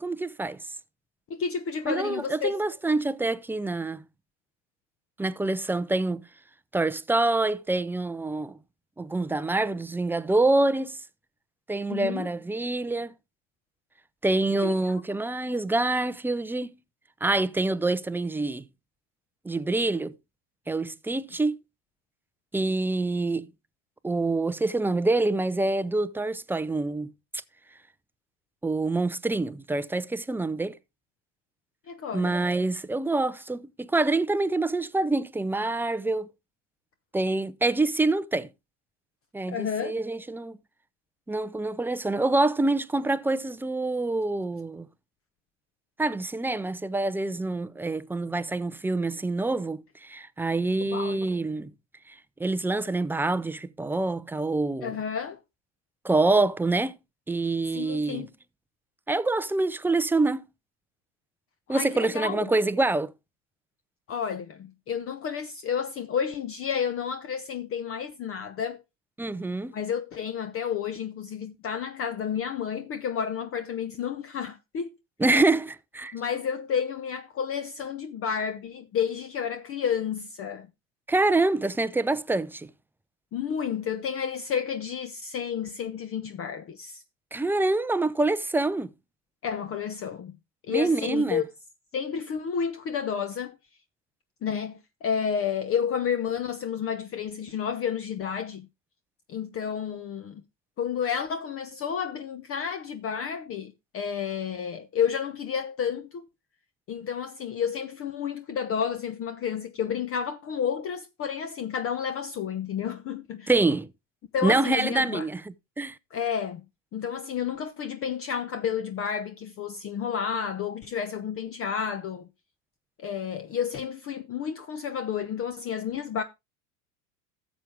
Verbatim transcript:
Como que faz? E que tipo de Mas quadrinho eu eu tenho vocês bastante até aqui na na coleção. Tenho Tolstói, tenho alguns da Marvel, dos Vingadores, tenho Mulher Uhum. Maravilha, Que tenho o legal. que mais? Garfield. Ah, e tenho dois também de de brilho, é o Stitch e o esqueci o nome dele, mas é do Tolstói, um o monstrinho, Tolstói, esqueci o nome dele. E qual que é da Marvel? Mas eu gosto. E quadrinho também tem bastante quadrinho, que tem Marvel, tem é, D C não tem. É, Aham. D C a gente não não não coleciona. Eu gosto também de comprar coisas do sabe, de cinema? Você vai às vezes num eh, quando vai sair um filme, assim, novo, O balde. aí eles lançam, né, balde de pipoca ou Aham. copo, né, Sim, e sim. aí eu gosto também de colecionar. Ai, Você que coleciona legal. alguma coisa igual? Olha, eu não colec eu, assim, hoje em dia eu não acrescentei mais nada, Uhum. mas eu tenho até hoje, inclusive tá na casa da minha mãe, porque eu moro num apartamento e não cabe. Mas eu tenho minha coleção de Barbie desde que eu era criança. Caramba, então você deve ter bastante. Muita, eu tenho ali cerca de cem, cento e vinte Barbies. Caramba, uma coleção. É uma coleção. E assim, eu Menina. sempre fui muito cuidadosa, né, eh, eu com a minha irmã, nós temos uma diferença de nove anos de idade, então, quando ela começou a brincar de Barbie, eh, eu já não queria tanto, então assim, eu sempre fui muito cuidadosa, sempre fui uma criança que eu brincava com outras, porém assim, cada um leva a sua, entendeu? Sim, Então não assim, a rele minha da Ba minha. é, então assim, eu nunca fui de pentear um cabelo de Barbie que fosse enrolado ou que tivesse algum penteado, eh, e eu sempre fui muito conservadora, então assim, as minhas Bar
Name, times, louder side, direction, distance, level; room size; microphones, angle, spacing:
voice 1, 0.0-0.6 1.9-4.0 5.2-6.3 6.7-8.6 9.0-11.0 11.7-13.1 14.2-16.7 17.2-18.7 19.4-20.1 20.7-21.6 22.5-23.5 24.0-27.1 28.6-30.8 32.1-36.3 37.1-38.5 39.3-40.6 41.3-44.9 46.0-51.7 52.1-55.0 56.0-57.0 57.3-58.3 59.1-60.4 61.7-63.1 69.2-69.7 75.2-76.2 81.1-82.7 87.3-88.9 90.7-91.4 113.5-113.9 114.4-115.4 115.8-116.0, right 2 dB, 5° right, 0.5 m, -26 dB
voice 2, 1.3-2.6 11.9-12.3 14.6-14.9 31.9-32.4 39.5-39.9 50.9-51.2 54.8-55.4 57.7-58.3 61.7-62.5 64.1-68.8 69.7-74.9 76.1-80.7 83.3-87.0 89.4-90.3 90.7-91.4 91.9-93.5 94.4-98.7 99.3-100.4 100.8-106.2 106.9-113.5 114.3-115.3 116.1-116.6 116.9-122.3 123.0-126.2, left 7 dB, 35° left, 0.9 m, -31 dB
13.5 x 7.4 x 3.4 m
hypercardioid pair, 90°, 38 cm